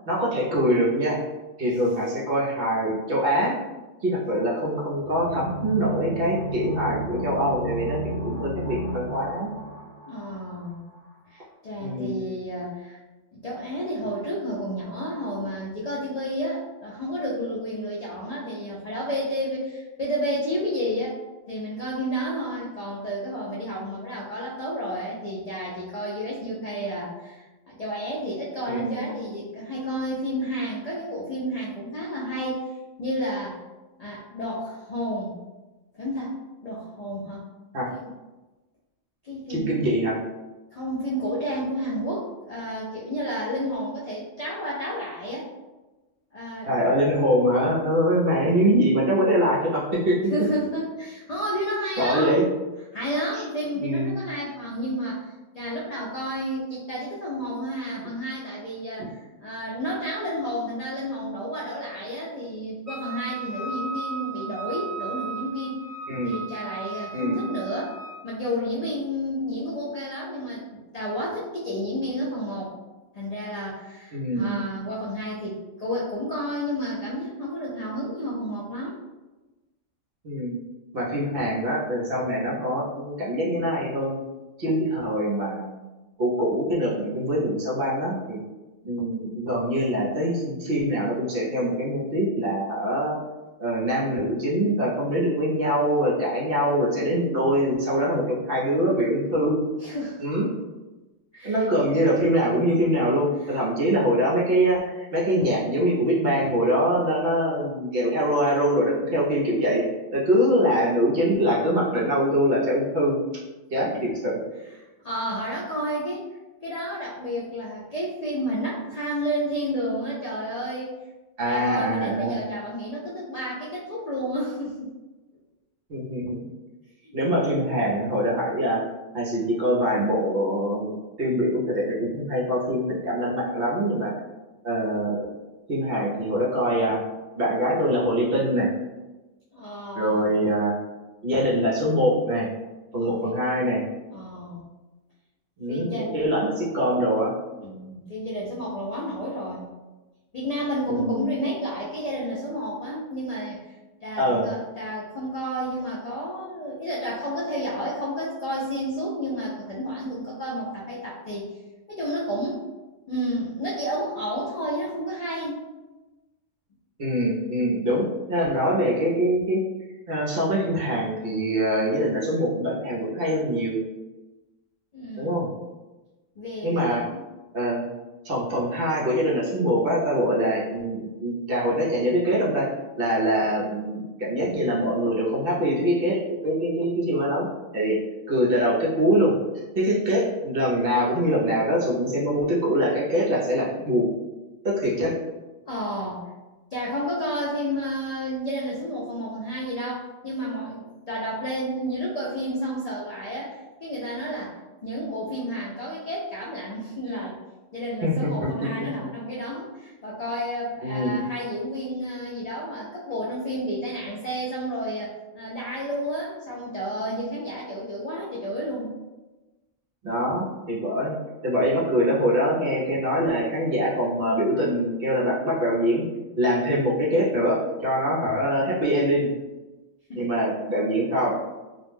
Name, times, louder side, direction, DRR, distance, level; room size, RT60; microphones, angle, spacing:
voice 1, 0.1-1.2 1.6-3.6 4.0-9.5 11.8-12.1 28.7-29.1 37.7-37.9 39.5-40.2 46.7-50.3 52.0-52.4 53.8-54.2 66.1-66.4 67.1-67.4 74.1-74.6 80.2-80.6 80.9-84.2 84.6-85.7 86.2-88.4 88.8-93.1 93.6-99.6 100.2-100.5 101.4-109.8 110.1-113.2 113.7-114.4 121.4-122.4 125.9-126.5 127.1-128.8 129.1-134.1 134.6-135.3 135.7-137.0 137.4-138.7 139.9-140.8 141.2-142.5 142.9-143.8 145.6-147.3 150.9-151.3 154.2-154.5 167.0-168.0 168.3-169.6 170.1-173.8 175.2-175.5 176.6-177.0 177.5-177.8 178.2-182.7 183.0-187.5 187.7-188.0 188.3-189.3 189.7-194.1 194.6-195.1 208.0-208.5 210.8-211.3 220.0-221.1 221.4-226.0 226.4-229.3 230.1-231.3, equal, 55° right, -5 dB, 0.8 m, -24 dB
sound 1, 5.0-10.7 10.9-11.0, right 1 dB, 40° left, 1.1 m, -32 dB
voice 2, 10.1-10.8 11.3-13.0 13.3-21.2 21.5-32.6 33.0-33.6 34.0-35.4 36.0-37.4 37.9-38.1 39.2-39.8 40.7-45.5 46.3-47.0 50.3-52.4 52.9-59.1 59.4-65.8 66.2-67.9 68.2-72.7 73.1-79.0 99.8-100.2 101.3-101.7 103.5-103.6 113.9-114.0 115.0-116.3 116.6-121.0 121.5-124.9 127.0-127.2 139.5-140.3 143.0-143.5 144.1-144.7 145.7-146.1 146.5-146.7 147.6-149.7 150.3-161.5 161.9-162.7 163.1-165.6 174.9-175.4 176.4-177.2 195.7-196.2 196.7-207.4 207.7-218.9 230.1-230.2, equal, 75° left, -5 dB, 0.3 m, -31 dB
Wind instrument woodwind instrument, 62.9-68.2, right 5 dB, 25° right, 0.4 m, -36 dB
2.4 x 2.1 x 3.2 m, 1.1 s
omnidirectional pair, 1.3 m